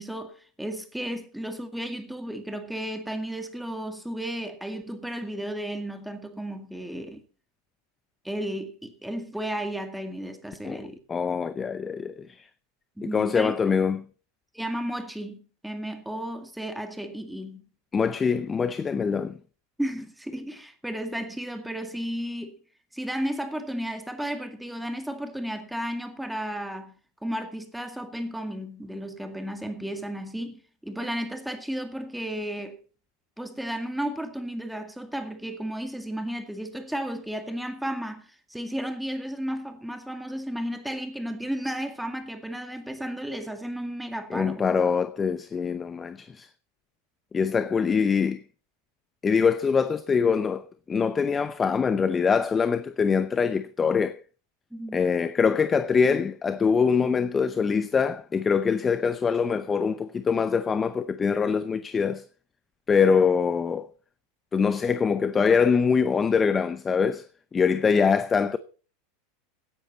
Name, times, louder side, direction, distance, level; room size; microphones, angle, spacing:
voice 1, 0.0-7.2 8.2-11.0 13.0-13.5 14.5-17.6 19.8-22.6 22.9-26.9 27.2-32.8 33.4-44.6 54.7-55.0 67.9-68.0, equal, 5° right, 2.0 m, -33 dB
voice 2, 11.1-12.5 13.0-14.0 17.9-19.4 44.3-46.5 47.3-48.4 49.2-54.2 54.9-62.2 62.9-63.9 64.5-67.2 67.5-68.6, left 6 dB, 20° left, 0.7 m, -24 dB
16.5 x 10.0 x 4.1 m
hypercardioid pair, 105°, 0 cm